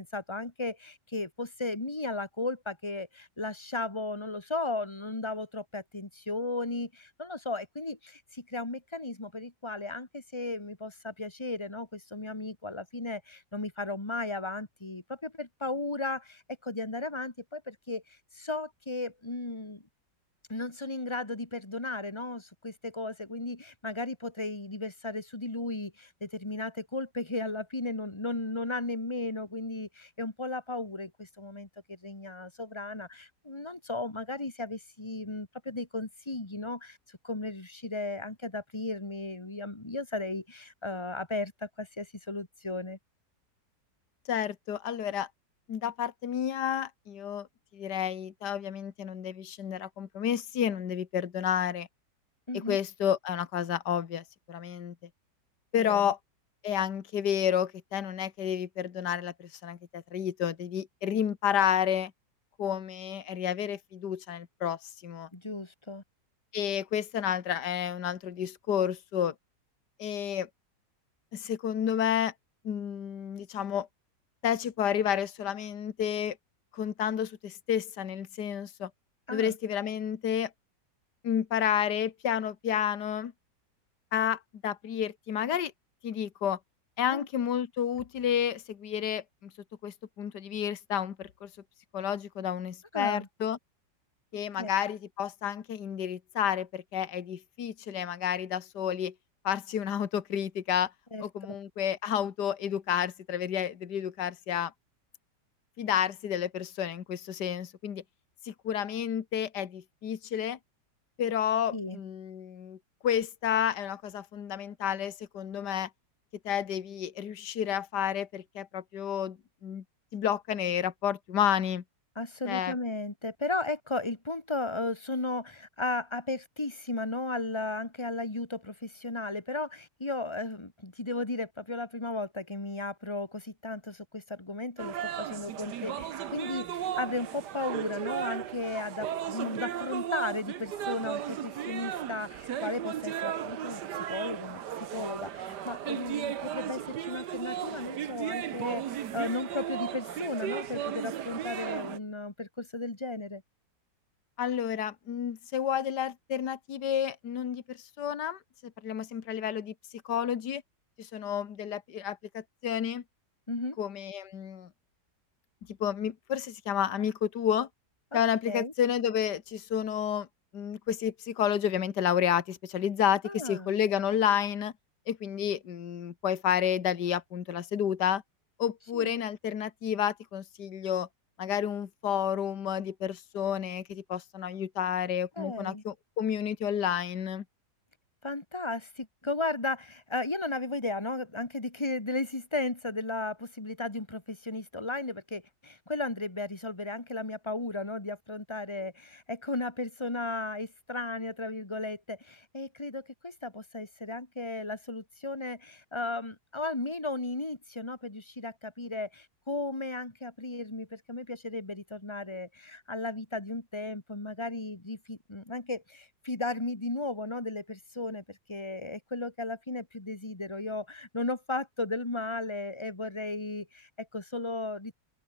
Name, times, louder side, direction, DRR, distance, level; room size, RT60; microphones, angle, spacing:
voice 1, 0.0-19.8 20.5-43.0 52.5-52.8 55.8-56.1 65.3-66.0 79.3-79.6 87.1-87.3 92.9-93.3 94.6-94.7 101.1-101.6 111.7-112.0 122.1-153.4 163.5-163.8 168.1-168.2 168.4-168.7 173.2-173.7 178.9-179.2 185.4-185.8 188.2-224.9, left 2 dB, 15° left, 3.0 m, -35 dB
voice 2, 44.3-45.3 45.7-47.5 47.7-51.9 52.5-55.0 55.7-56.2 56.6-62.1 62.6-65.3 66.5-69.3 70.0-70.5 71.3-72.3 72.6-73.9 74.4-76.4 76.7-78.9 79.3-80.5 81.2-83.3 84.1-85.7 86.0-86.6 87.0-89.5 89.8-91.5 91.9-93.6 94.3-99.1 99.4-100.9 101.2-104.7 105.8-108.0 108.4-110.6 111.2-112.8 113.0-115.9 116.5-119.4 119.6-119.8 120.1-121.8 122.5-122.8 154.4-158.4 158.8-159.7 160.1-160.6 161.0-163.0 163.8-164.7 165.8-167.7 168.1-170.3 170.5-174.7 175.1-178.2 178.6-181.1 181.4-187.4, left 9 dB, 70° left, 2.0 m, -30 dB
sound 1, 134.8-152.0, right 10 dB, 70° right, 1.6 m, -35 dB
open air
omnidirectional pair, 1.9 m